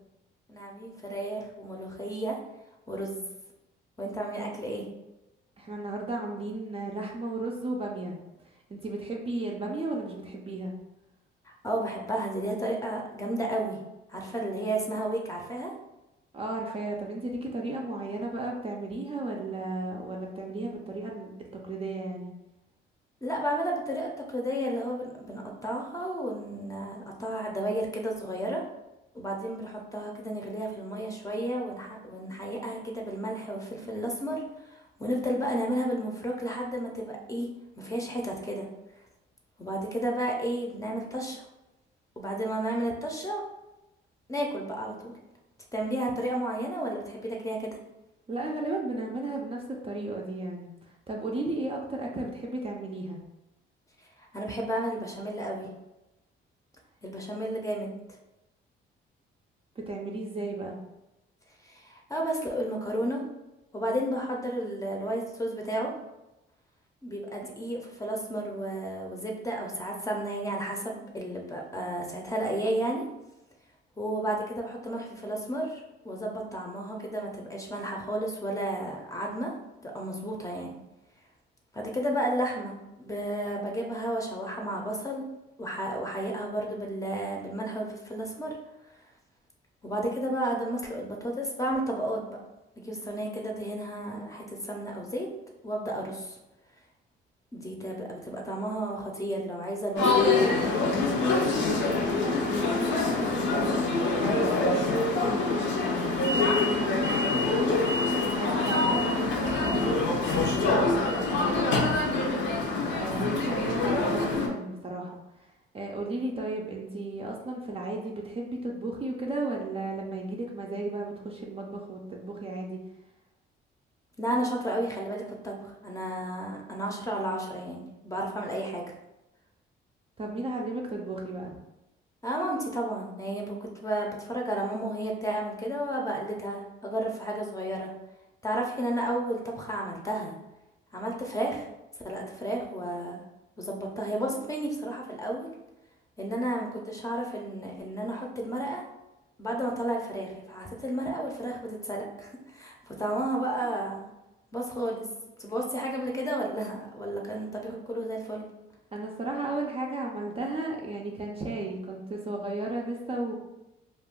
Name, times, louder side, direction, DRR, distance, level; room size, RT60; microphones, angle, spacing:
voice 1, 0.5-2.4 2.9-3.2 4.0-4.9 11.4-13.8 14.1-15.7 23.2-28.6 29.1-37.5 37.8-38.7 39.6-41.4 42.2-43.4 44.3-45.1 45.7-47.8 54.0-55.7 57.0-57.9 61.6-63.2 63.7-65.9 67.0-73.1 74.0-79.5 79.8-80.7 81.7-85.2 85.6-88.6 89.8-92.4 92.8-95.3 95.6-96.4 97.5-100.8 113.1-113.5 124.2-129.0 132.2-137.9 138.4-140.3 140.9-141.7 142.0-143.2 143.6-145.5 146.2-148.9 149.4-154.0 154.5-155.1 155.4-158.4, right 1 dB, 15° left, 0 dB, 0.6 m, -32 dB
voice 2, 5.6-8.2 8.4-10.7 16.3-22.3 48.3-53.2 59.8-60.8 101.5-108.1 108.3-112.3 112.6-122.8 130.2-131.6 158.9-163.3, right 2 dB, 30° right, -1 dB, 0.4 m, -35 dB
sound 1, 100.0-114.5, left 3 dB, 65° left, 0.7 m, -25 dB
2.5 x 2.2 x 3.6 m, 0.95 s
cardioid pair, 90°, 20 cm